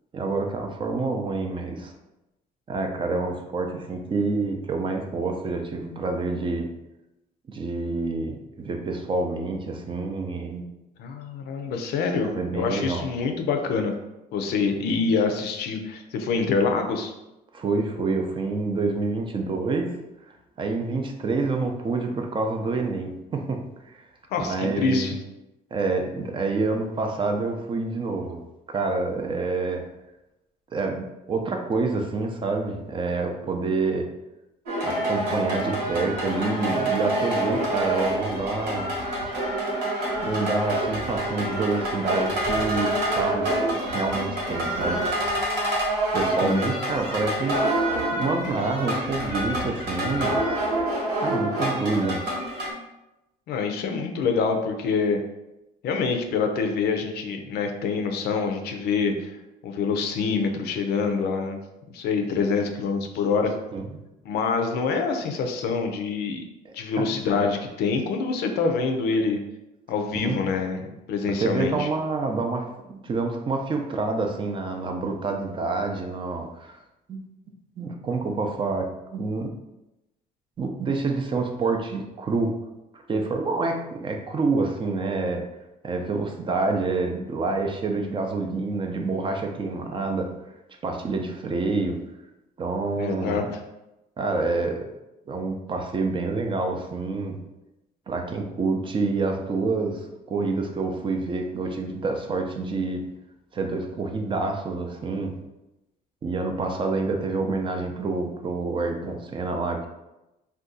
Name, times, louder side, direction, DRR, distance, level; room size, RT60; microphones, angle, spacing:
voice 1, 0.1-1.9 2.7-6.7 7.5-10.7 12.2-13.0 17.5-20.0 20.3-23.6 23.9-24.1 24.4-25.1 25.7-28.4 28.7-29.8 30.7-34.1 34.8-38.9 40.2-43.5 43.9-45.0 46.1-47.6 48.1-50.3 51.2-52.2 63.7-63.9 66.6-67.0 70.2-70.4 71.4-76.8 77.1-77.2 77.8-79.5 80.6-82.6 82.9-85.5 85.8-90.3 90.8-92.0 92.6-93.4 94.2-94.9 95.3-97.4 98.1-103.0 103.5-105.3 106.2-109.9, right 3 dB, 30° right, 3 dB, 0.4 m, -27 dB
voice 2, 11.0-13.9 14.3-17.1 24.3-25.2 46.4-46.6 53.5-55.2 55.8-59.4 59.6-61.6 61.9-63.5 64.2-66.4 66.7-69.4 69.9-70.8 71.1-71.9 93.0-93.6, left 4 dB, 70° left, 5 dB, 0.5 m, -26 dB
sound 1, 34.7-52.7, right 1 dB, 80° right, 1.1 m, -27 dB
2.6 x 2.3 x 3.7 m, 0.95 s
cardioid pair, 110°, 17 cm